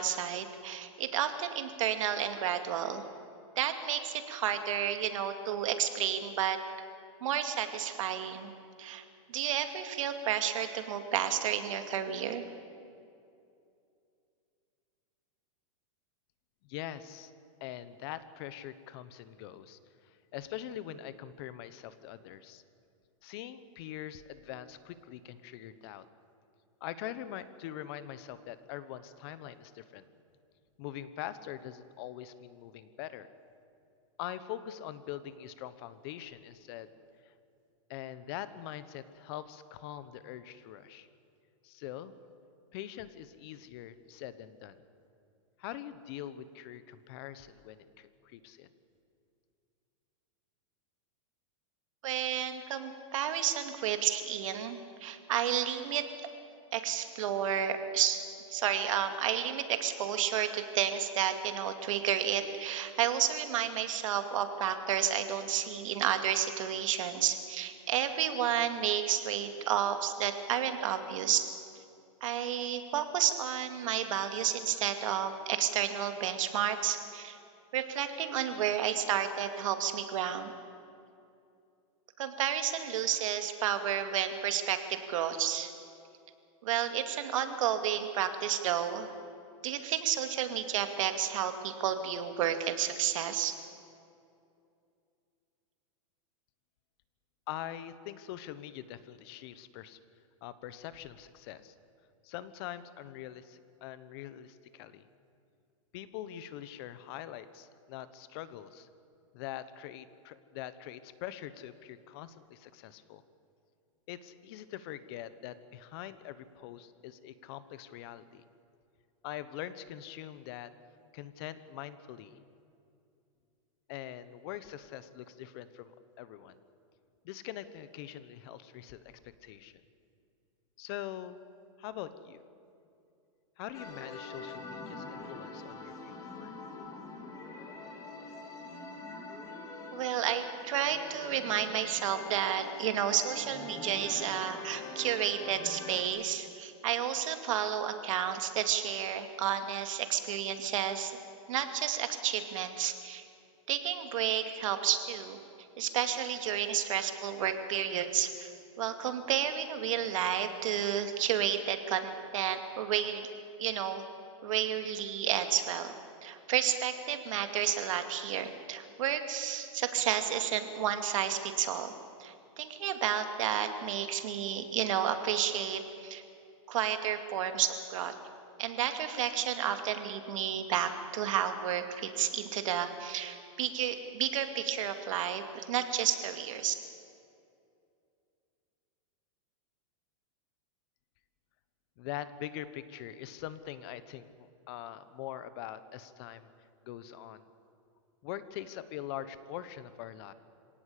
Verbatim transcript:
outside, it often internal and gradual. That makes it harder, you know, to explain, but more satisfying. Do you ever feel pressure to move faster in your career? Yes, and that pressure comes and goes, especially when I compare myself to others. Seeing peers advance quickly can trigger doubt. I try to remind, to remind myself that everyone's timeline is different. Moving faster doesn't always mean moving better. I focus on building a strong foundation instead, and that mindset helps calm the urge to rush. Still, patience is easier said than done. How do you deal with career comparison when it cre- creeps in? When comparison creeps in, I limit explore s- sorry um I limit exposure to things that you know trigger it. I also remind myself of factors I don't see in other situations. Everyone makes trade-offs that aren't obvious. I focus on my values instead of external benchmarks. Reflecting on where I started helps me ground. Comparison loses power when perspective grows. Well, it's an ongoing practice though. Do you think social media affects how people view work and success? I think social media definitely shapes pers- uh, perception of success, sometimes unrealistic- unrealistically. People usually share highlights, not struggles, that create pr- that creates pressure to appear constantly successful. It's easy to forget that behind every post is a complex reality. I've learned to consume that content mindfully, and work success looks different from everyone. Disconnecting occasionally helps reset expectation. So, how about you? How do you manage social media's influence on your view of work? Well, I try to remind myself that, you know, social media is a curated space. I also follow accounts that share honest experiences, not just achievements. Taking breaks helps too, especially during stressful work periods. While comparing real life to curated content rarely, you know, rarely ends well. Perspective matters a lot here. Work success isn't one size fits all. Thinking about that makes me, you know, appreciate quieter forms of growth. And that reflection often lead me back to how work fits into the bigger bigger picture of life, not just careers. That bigger picture is something I think uh, more about as time goes on. Work takes up a large portion of our lives,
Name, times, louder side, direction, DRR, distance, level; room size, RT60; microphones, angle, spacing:
voice 1, 0.0-3.0 3.6-6.6 7.2-8.5 8.8-9.0 9.3-12.4 52.0-56.1 56.7-58.2 58.5-71.5 72.2-77.4 77.7-80.5 82.2-85.7 86.6-89.1 89.6-93.5 139.9-151.2 151.5-153.2 153.7-155.4 155.8-158.5 158.8-163.3 163.6-164.0 164.4-165.9 166.2-171.9 172.2-176.2 176.7-178.1 178.6-186.7, right 10 dB, 70° right, 7 dB, 2.3 m, -31 dB
voice 2, 16.6-17.3 17.6-22.6 23.2-26.0 26.8-30.1 30.8-33.3 34.2-36.9 37.2-37.3 37.9-41.1 41.6-42.1 42.7-44.8 45.6-48.7 97.5-100.0 100.4-101.7 102.2-105.1 105.9-108.9 109.3-113.2 114.1-118.4 119.2-120.7 121.1-122.4 123.9-126.6 127.2-129.7 130.8-131.4 131.8-132.4 133.6-136.5 192.0-194.3 194.7-196.5 196.8-197.5 198.2-200.3, left 12 dB, 45° left, 14 dB, 1.2 m, -43 dB
sound 1, 133.7-146.0, left 3 dB, 20° left, 2.7 m, -44 dB
25.5 x 17.5 x 8.6 m, 2.5 s
supercardioid pair, 155°, 18 cm